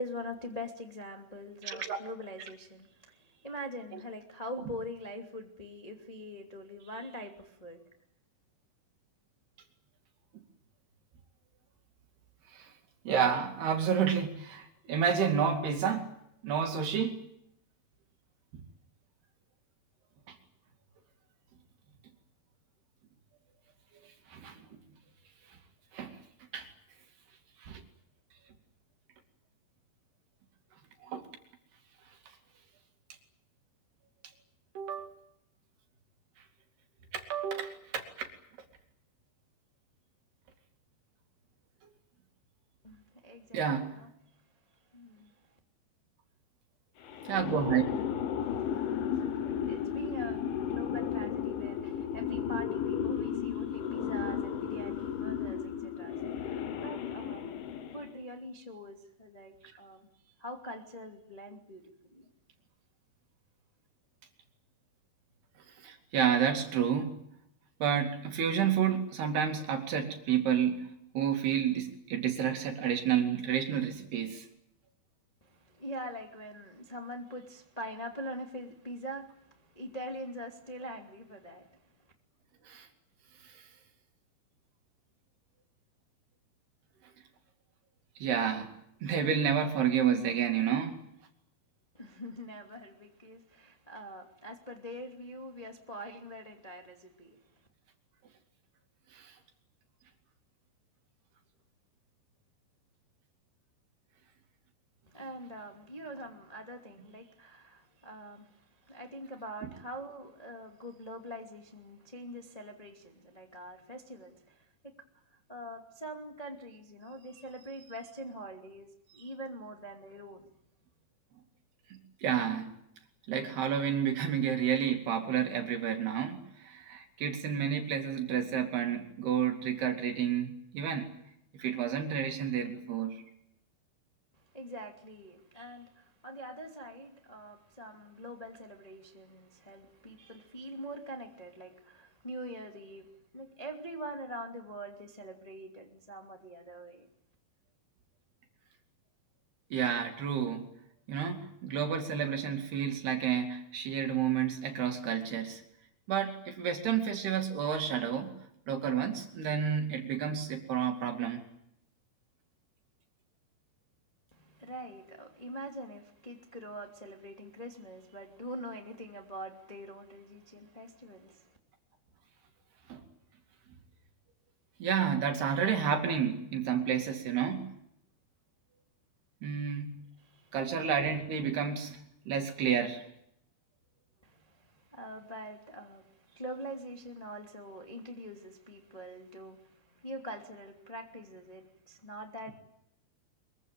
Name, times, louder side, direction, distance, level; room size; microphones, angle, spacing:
voice 1, 0.0-7.8 42.8-44.1 44.9-45.3 47.0-47.6 48.4-57.6 57.9-61.8 62.1-62.3 75.4-81.9 91.9-97.4 105.1-115.0 115.3-120.5 134.3-147.1 164.3-171.6 180.2-180.5 184.2-192.5, equal, 20° left, 1.1 m, -44 dB
voice 2, 1.6-2.0 12.5-12.7 13.1-16.1 16.4-17.2 20.3-20.4 24.3-24.8 25.5-25.6 25.9-26.2 26.5-26.7 27.6-27.8 31.0-31.2 34.8-35.1 37.1-38.3 43.5-43.9 47.3-47.9 65.8-67.2 67.8-70.9 71.1-74.5 82.7-82.9 83.4-83.7 88.2-88.7 89.0-91.0 99.1-99.4 109.6-109.7 121.9-122.7 123.3-131.2 131.5-133.2 149.7-150.7 151.1-155.6 156.1-158.3 158.7-161.4 172.9-173.0 174.8-177.7 179.4-180.0 180.5-182.0 182.3-183.0, right 8 dB, 60° right, 4.2 m, -30 dB
sound 1, 47.0-58.2, left 8 dB, 80° left, 4.1 m, -34 dB
24.0 x 23.0 x 9.3 m
omnidirectional pair, 5.5 m